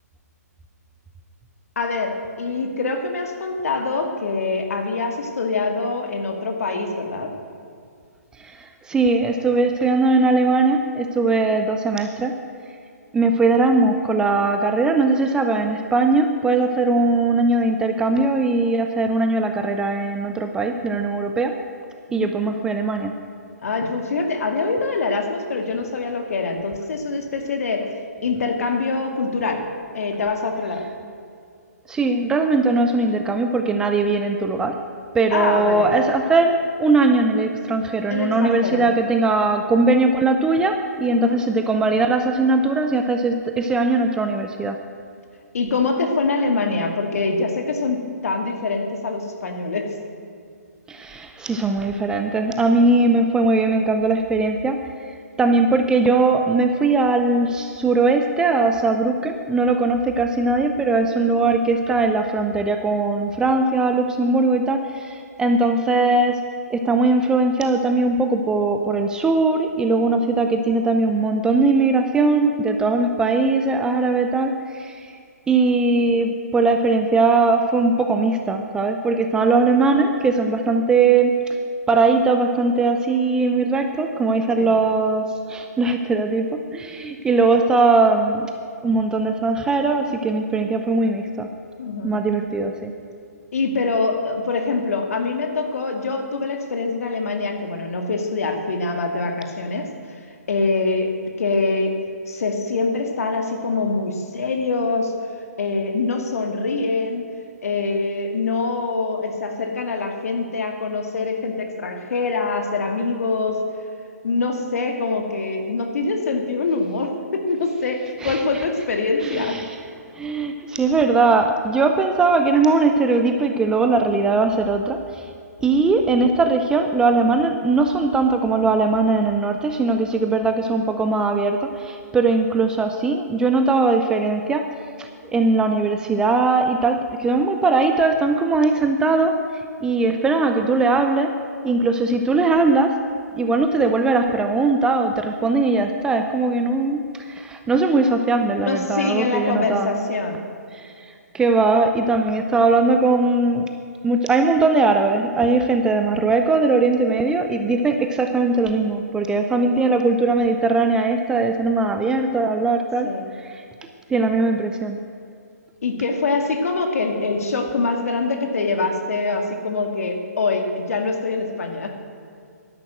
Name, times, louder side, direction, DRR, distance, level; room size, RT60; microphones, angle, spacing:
voice 1, 1.8-7.3 22.2-22.3 23.6-27.9 28.2-29.7 29.9-30.9 35.3-35.9 38.1-38.9 41.1-41.4 45.5-49.9 61.2-61.3 84.6-84.7 91.8-92.1 93.5-99.9 100.5-102.0 102.3-105.1 105.6-107.2 107.6-113.6 114.2-119.6 148.7-150.4 163.0-163.3 165.8-171.9, left 3 dB, 60° left, 4 dB, 2.2 m, -24 dB
voice 2, 8.4-12.3 13.1-21.6 22.1-23.2 31.9-34.8 35.1-44.8 50.9-54.8 55.4-66.4 66.7-75.2 75.5-81.6 81.9-88.4 88.8-91.5 92.0-92.9 118.2-118.6 119.2-119.8 120.2-125.3 125.6-134.7 135.0-139.4 139.8-141.4 141.6-143.0 143.3-150.0 150.7-151.1 151.3-153.6 154.0-163.1 163.4-163.6 164.1-165.0, right 3 dB, 10° right, 6 dB, 0.6 m, -20 dB
12.0 x 11.0 x 7.8 m, 2.4 s
figure-of-eight pair, 135°, 9 cm